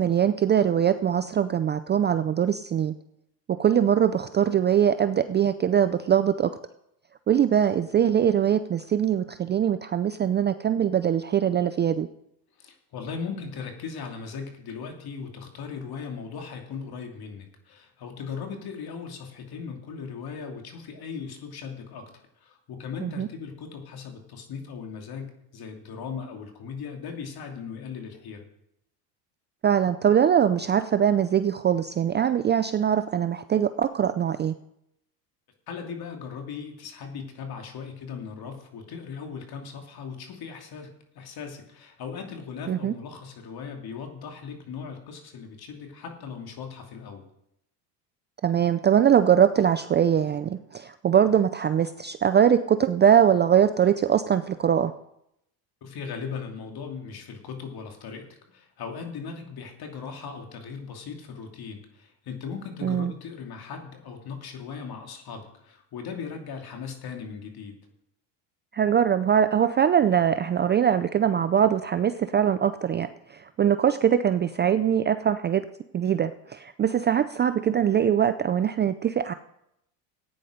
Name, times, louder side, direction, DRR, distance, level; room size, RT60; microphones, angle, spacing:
voice 1, 0.0-2.9 3.5-6.5 7.3-12.1 23.0-23.3 29.6-34.5 42.7-42.9 48.4-54.9 62.8-63.1 68.7-73.1 73.6-75.6 75.9-79.3, right 9 dB, 25° right, 11 dB, 0.4 m, -22 dB
voice 2, 12.6-28.4 35.7-47.2 55.8-67.8, left 6 dB, 50° left, 3 dB, 2.8 m, -38 dB
15.0 x 9.2 x 5.1 m, 0.80 s
supercardioid pair, 95°, 48 cm